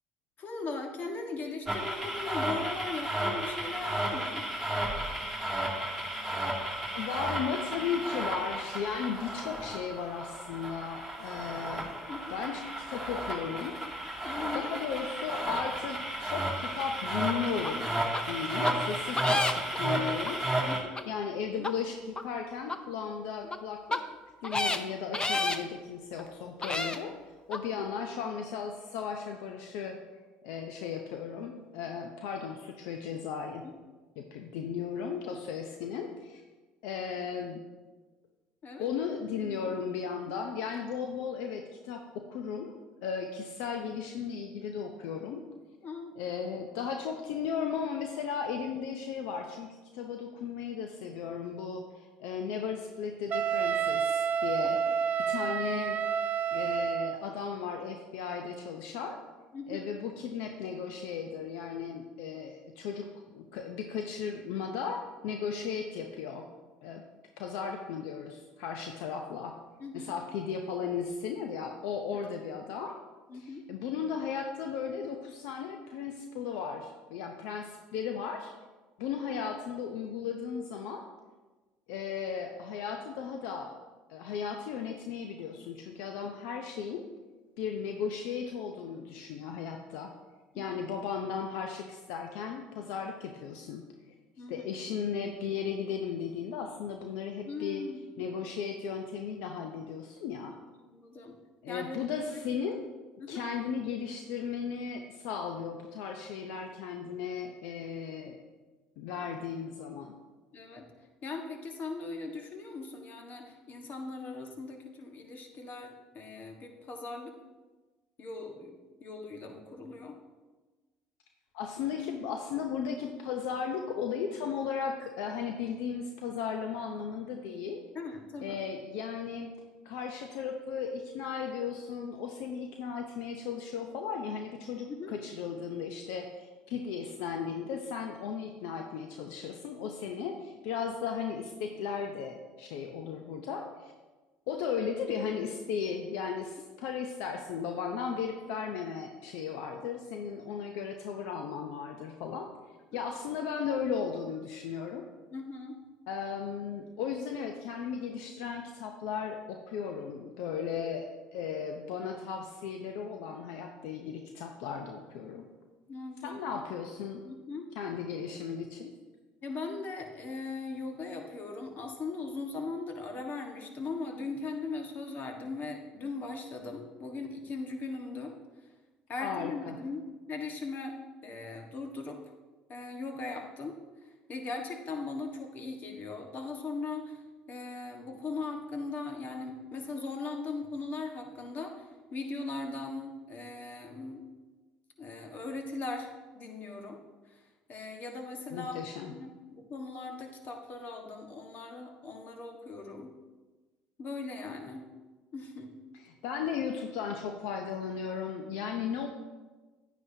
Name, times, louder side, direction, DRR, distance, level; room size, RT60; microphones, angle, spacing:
voice 1, 0.4-4.5 12.1-12.3 14.2-14.7 19.1-19.4 20.6-21.0 33.6-33.8 38.6-38.9 39.3-39.7 45.8-46.1 54.9-55.0 59.5-59.8 69.8-70.1 72.1-72.3 73.3-73.6 90.5-90.8 94.4-94.7 97.4-98.3 100.8-101.4 101.7-102.0 102.3-102.4 103.2-103.4 110.5-110.9 111.2-117.3 118.2-120.2 127.9-128.6 134.9-135.1 152.9-153.0 155.3-155.8 165.9-166.6 167.2-167.7 169.4-178.7 179.1-180.0 180.3-181.0 181.2-182.2 182.7-183.7 184.0-194.2 195.0-196.1 196.3-197.0 197.2-198.7 199.1-203.1 204.0-204.9 205.3-205.7, left 3 dB, 50° left, 3 dB, 1.5 m, -39 dB
sound 1, 1.7-20.8, right 1 dB, ahead, 2.5 m, -33 dB
voice 2, 6.9-11.9 12.3-13.8 14.5-17.9 18.3-20.4 21.1-24.0 24.4-30.0 30.4-33.7 34.2-36.4 36.8-37.6 38.8-42.7 43.0-45.4 46.2-56.1 56.5-59.2 59.7-66.5 66.8-67.1 67.4-69.6 69.9-73.0 73.3-78.5 79.0-81.0 81.9-83.7 84.1-87.1 87.6-90.1 90.6-93.9 94.5-97.8 98.2-100.6 101.6-102.8 103.3-108.4 109.0-110.2 121.5-127.8 128.4-129.5 129.8-143.9 144.5-152.5 152.9-155.1 156.1-165.5 166.2-167.2 167.8-168.9 179.2-179.8 198.5-199.1 206.2-209.1, left 7 dB, 80° left, 4 dB, 0.7 m, -36 dB
sound 2, 17.6-17.7 18.1-18.2 18.6-18.7 19.2-19.8 20.3-20.4 21.0-21.1 21.6-21.7 22.2-22.3 22.7-22.8 23.4-23.6 23.9-24.0 24.4-24.8 25.1-25.6 26.2-26.3 26.6-27.0 27.5-27.6, left 2 dB, 20° left, 0.7 m, -30 dB
Wind instrument woodwind instrument, 53.3-57.2, right 7 dB, 45° right, 0.4 m, -29 dB
10.0 x 9.5 x 2.8 m, 1.3 s
supercardioid pair, 75°, 4 cm